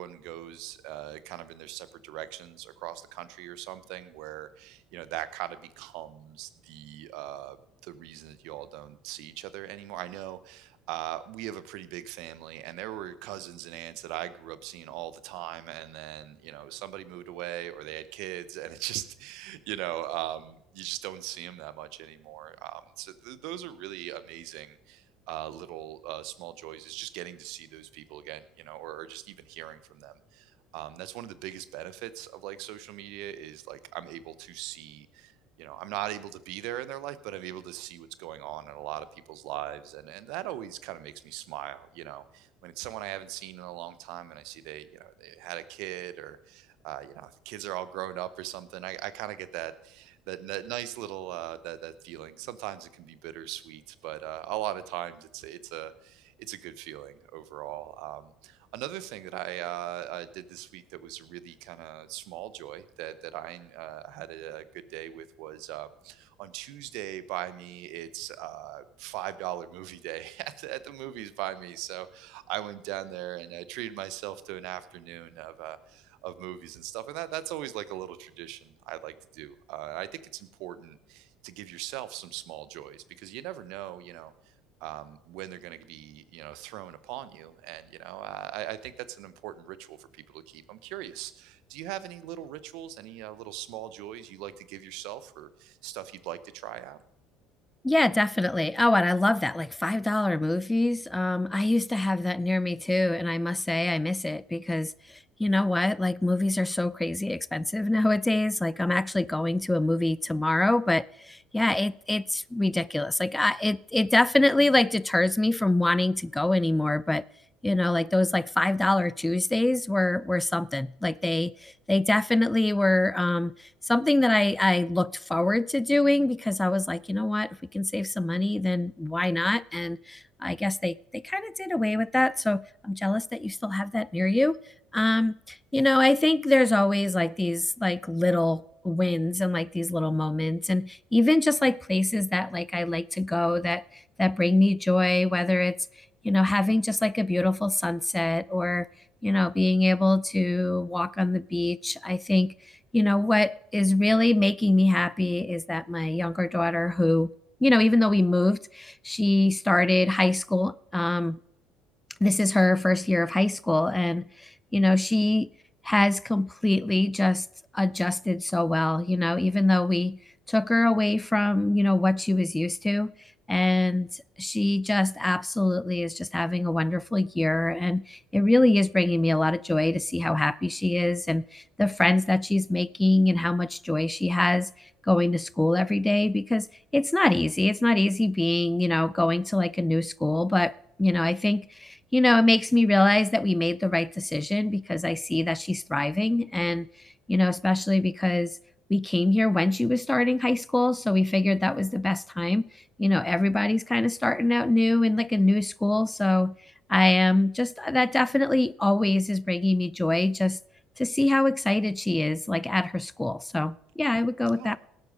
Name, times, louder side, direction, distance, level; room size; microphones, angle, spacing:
voice 1, 0.0-7.6 7.8-35.3 35.6-84.3 84.8-97.0 214.6-214.8, right 14 dB, 70° right, 0.8 m, -39 dB
voice 2, 97.8-104.9 105.4-117.2 117.6-123.5 123.9-134.6 134.9-145.8 146.2-148.9 149.2-152.5 152.9-157.3 157.6-161.4 162.2-165.5 165.8-167.5 167.7-170.2 170.5-173.1 173.5-174.1 174.4-184.7 185.1-186.7 186.9-196.9 197.3-198.6 198.9-202.6 203.0-206.6 206.9-210.6 211.0-214.8, left 2 dB, 10° left, 0.4 m, -24 dB
18.0 x 8.0 x 5.2 m
hypercardioid pair, 70°, 0 cm